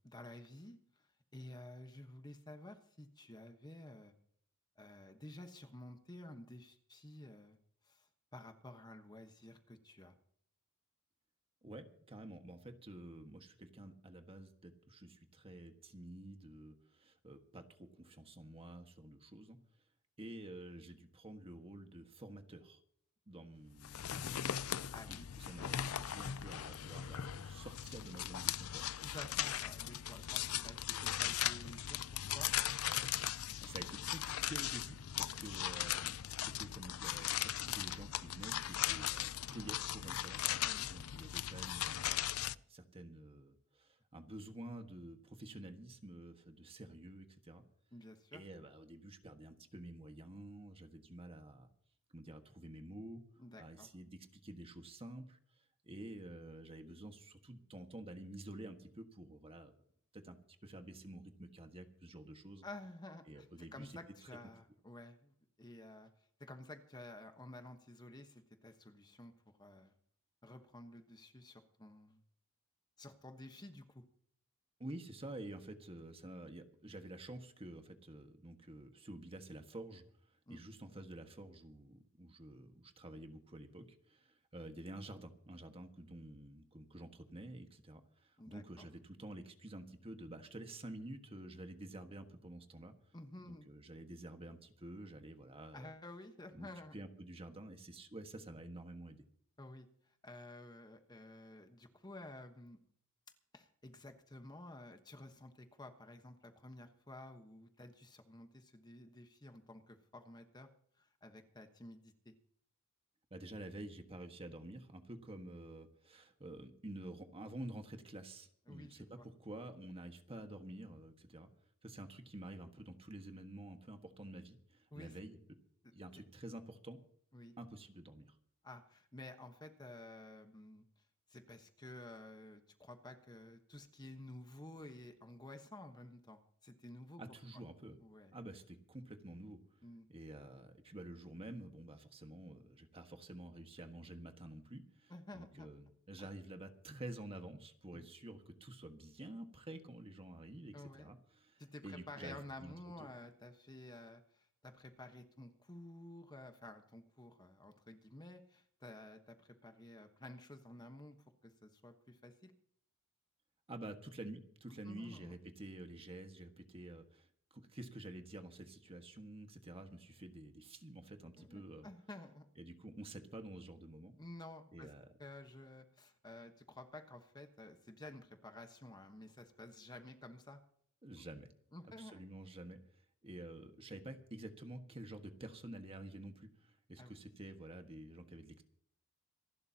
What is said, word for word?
dans la vie et heu, je voulais savoir si tu avais, heu heu, déjà surmonté un défi, heu, par rapport à un loisir que tu as? Ouais, carrément. Bah, en fait, heu, moi, je suis quelqu'un à la base d'être je suis très timide, heu heu, pas trop confiance en moi, ce genre de choses et heu, j'ai dû prendre le rôle de formateur dans mon Ah oui, ça m'a obligé un peu à à à sortir de ma zone de confort. tout à fait, heu, oui, je comprends tout à fait. Et ça a été dur pour toi? Ça a été compliqué au début parce que, hem, c'était, comment dire, heu, en fait, c'était les gens qui venaient, qui étaient curieux pour être là. Donc il y avait quand même une certaine, heu, un besoin de professionnalisme, heu, enfin de sérieux et cetera Bien sûr, et heu, bah, au début, je perdais un petit peu mes moyens, j'avais du mal à, comment dire, à trouver mes mots, à d'accord. essayer d'expliquer des choses simples et heu, j'avais besoin surtout de temps en temps d'aller m'isoler un petit peu pour, heu, voilà, peut-être un petit peu faire baisser mon rythme cardiaque, ce genre de choses et heu, au C'est début, comme ça que c'était tu très as compliqué. ouais et heu, c'est comme ça que tu as en allant t'isoler, c'était ta solution pour, heu, reprendre le dessus sur ton sur ton défi, du coup? Oui, c'est ça et en fait, heu, ça il y a j'avais la chance que, en fait, heu, donc heu, ce hobby-là, c'est la forge et Mmh. juste en face de la forge où où je où je travaillais beaucoup à l'époque, heu, il y avait un jardin, un jardin que dont que que j'entretenais et cetera. Donc heu, D'accord. j'avais tout le temps l'excuse un petit peu de: «Bah, je te laisse cinq minutes, heu, je vais aller désherber un peu pendant ce temps-là». Donc Mmh. heu, j'allais désherber un petit peu, j'allais voilà, heu, Ah oui? m'occuper un peu du jardin et c'est su ouais, ça, ça m'a énormément aidé. Oui. Heu heu, du coup, hem, exactement, heu, tu ressentais quoi? Par exemple, la première fois où tu as dû surmonter ce dé défi en tant que formateur avec ta timidité? Bah, déjà la veille, j'ai pas réussi à dormir, un peu comme, heu heu, une ren avant une rentrée de classe. On Oui, je sait pas vois. pourquoi, on n'arrive pas à dormir, heu, et cetera. Ça, c'est un truc qui m'arrive un peu dans tous les événements un peu importants de ma vie. La Oui, c'est veille, heu, il y a un truc très important, oui. impossible de dormir. Ah, mais en fait, hem, c'est parce que, heu, tu crois pas que tout ce qui est nouveau est angoissant en même temps? C'était nouveau Ah pour toi? toujours un peu. Ouais. Ah bah, c'était complètement nouveau Mmh. et heu et puis, bah, le jour même, bon, bah, forcément, heu, j'ai pas forcément réussi à manger le matin non plus. Donc heu, j'arrive là-bas très en avance pour être sûr que tout soit bien prêt quand les gens arrivent et Ouais. cetera Tu t'es et du coup, préparé j'arrive en bien trop amont, tôt. heu, tu as fait, heu, tu as préparé ton cours, heu, enfin ton cours, heu, entre guillemets. Tu as tu as préparé, heu, plein de choses en amont pour que ce soit plus facile? Ah bah, toute la nuit toute la nuit, j'ai répété, heu, les gestes, j'ai répété, heu, co qu'est-ce que j'allais dire dans cette situation et cetera. Je me suis fait des des films, en fait, un petit peu, heu et du coup, on cède pas dans ce genre de moment Non, et parce heu que je heu, tu crois pas qu'en fait, heu, c'est bien une préparation, hein, mais ça se passe jamais comme ça? jamais, absolument jamais et heu, je savais pas exactement quel genre de personne allait arriver non plus. Est-ce Ah que oui. c'était, voilà, des gens qui avaient de l'ex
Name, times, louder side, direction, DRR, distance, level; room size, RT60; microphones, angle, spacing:
voice 1, 0.1-4.1 4.8-7.6 7.8-10.2 24.9-25.3 29.0-32.5 40.1-40.2 40.6-40.9 47.9-48.4 53.4-53.9 62.6-66.1 66.4-69.3 69.6-69.9 70.4-72.2 73.0-74.0 80.5-80.6 88.4-88.9 93.1-93.9 95.7-96.9 99.6-102.8 103.5-110.7 111.0-112.3 118.7-119.3 124.9-125.2 127.3-127.5 128.6-130.8 131.3-137.6 138.0-138.3 139.8-140.1 145.1-145.7 146.2-146.3 147.9-148.1 150.7-151.1 151.6-161.2 161.4-162.5 164.8-165.3 171.4-172.5 174.2-174.9 175.2-180.6 181.7-182.2 187.0-187.1, left 1 dB, 20° left, 7 dB, 1.1 m, -53 dB
voice 2, 11.6-19.6 20.2-22.8 23.3-24.6 25.1-28.8 33.6-40.4 40.9-47.6 48.3-51.7 52.1-53.2 53.6-55.4 55.8-59.7 60.1-60.4 60.6-62.6 63.3-63.9 74.8-80.0 80.5-92.9 93.6-95.9 96.5-99.2 113.3-121.5 121.8-125.4 125.9-127.0 127.6-128.3 137.2-138.0 138.3-139.6 140.1-152.7 163.7-167.3 167.5-171.9 172.6-174.1 174.7-175.1 181.0-181.5 182.0-182.8 183.2-188.6, right 1 dB, 25° right, 6 dB, 1.5 m, -50 dB
sound 1, 23.8-42.5, left 12 dB, 80° left, 0.5 m, -38 dB
26.5 x 12.0 x 2.9 m, 0.62 s
head